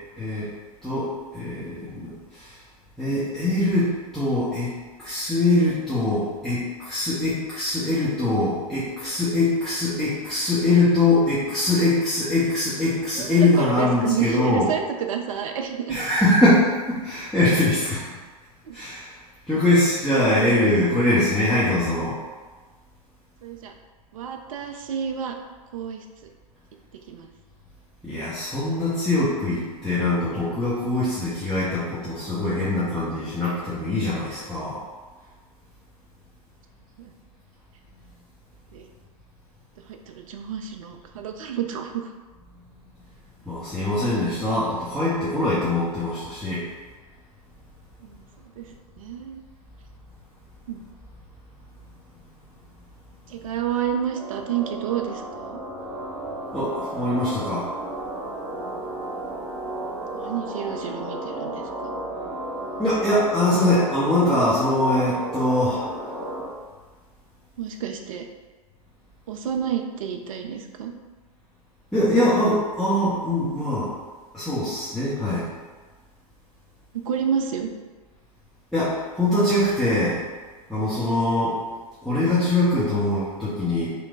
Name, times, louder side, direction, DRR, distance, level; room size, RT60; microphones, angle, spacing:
voice 1, 0.2-0.5 0.8-2.5 3.0-4.7 5.0-14.7 15.9-18.1 18.7-19.1 19.5-22.2 28.0-34.8 43.5-46.7 56.5-57.7 62.8-65.8 71.9-73.9 74.3-75.5 78.7-80.2 80.7-81.6 82.0-83.9, left 2 dB, ahead, -12 dB, 0.8 m, -22 dB
voice 2, 13.2-16.0 18.6-18.8 23.4-23.7 24.1-25.4 25.7-26.0 27.1-27.3 37.0-37.1 38.7-38.9 39.9-42.1 48.0-48.2 48.6-48.7 49.0-49.4 50.7-50.9 53.3-55.6 60.1-61.6 67.6-68.2 69.3-70.9 76.9-77.7, right 8 dB, 60° right, 4 dB, 0.4 m, -29 dB
sound 1, 54.1-66.5, right 2 dB, 30° right, 1.1 m, -33 dB
3.1 x 2.2 x 3.7 m, 1.4 s
figure-of-eight pair, 95°, 20 cm